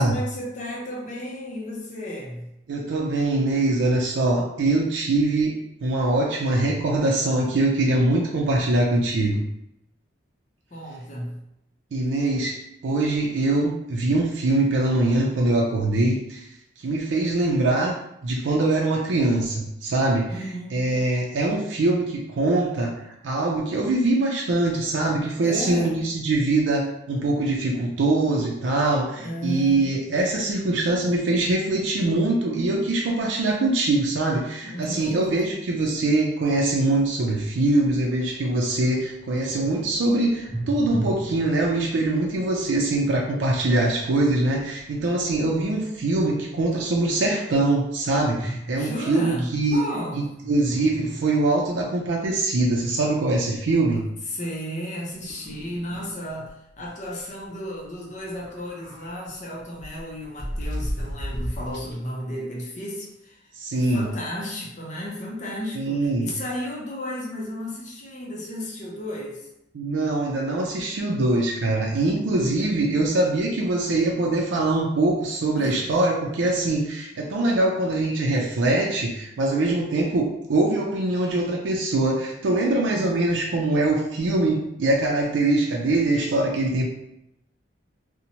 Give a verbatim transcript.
Como é que Ah, você tá? Eu tô bem, e você? eu tô bem, Inês. Olha só, eu tive uma ótima recordação aqui, eu queria muito compartilhar contigo. Conta. Inês, hoje eu vi um filme pela manhã quando eu acordei que me fez lembrar de quando eu era uma criança, sabe? Uhum. É, é um filme que conta algo que eu vivi bastante, sabe? Que foi assim um É. início de vida um pouco dificultoso e tal. E Hum. essa circunstância me fez refletir muito e eu quis compartilhar contigo, sabe? Assim, eu Uhum. vejo que você conhece muito sobre filmes, eu vejo que você conhece muito sobre tudo um pouquinho, né? Eu me espelho muito em você, assim, para compartilhar as coisas, né? Então, assim, eu vi um filme que conta sobre o sertão, sabe? É um filme Jura? que, Qual? inclusive, foi o Alto da Compadecida. Você sabe qual é esse filme? Sei, assisti. Nossa, a atuação do- dos dois atores lá, o Selton Mello e o Matheus, que eu não lembro falar o sobrenome dele, que é difícil. Sim, Fantástico, né? Fantástico. E sim. saiu o dois, mas eu não assisti ainda. Você já assistiu o dois? Não, ainda não assisti o dois, cara. E, inclusive, eu sabia que você ia poder falar um pouco sobre a história, porque assim, é tão legal quando a gente reflete, mas ao mesmo tempo ouve a opinião de outra pessoa. Tu lembra mais ou menos como é o filme e a característica dele, a história que ele tem?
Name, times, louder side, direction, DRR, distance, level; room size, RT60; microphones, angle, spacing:
voice 1, 0.0-2.5 10.7-11.4 20.3-21.1 25.4-26.0 29.2-29.9 34.6-35.3 48.7-50.3 53.8-54.0 54.3-69.5 75.6-75.9 82.9-83.3, equal, 40° left, -2 dB, 0.6 m, -34 dB
voice 2, 2.7-9.4 11.9-16.5 16.8-18.0 18.2-49.8 50.1-54.1 63.6-64.1 65.8-66.4 69.7-86.9, right 2 dB, 85° right, -2 dB, 0.4 m, -23 dB
sound 1, 36.7-47.0 48.3-50.2 50.6-52.2, right 1 dB, 5° right, 0.9 m, -39 dB
sound 2, 55.1-56.1 56.4-56.5 56.8-57.0 58.2-59.3 59.8-62.1, equal, 45° right, 0.8 m, -33 dB
2.7 x 2.1 x 2.8 m, 0.81 s
head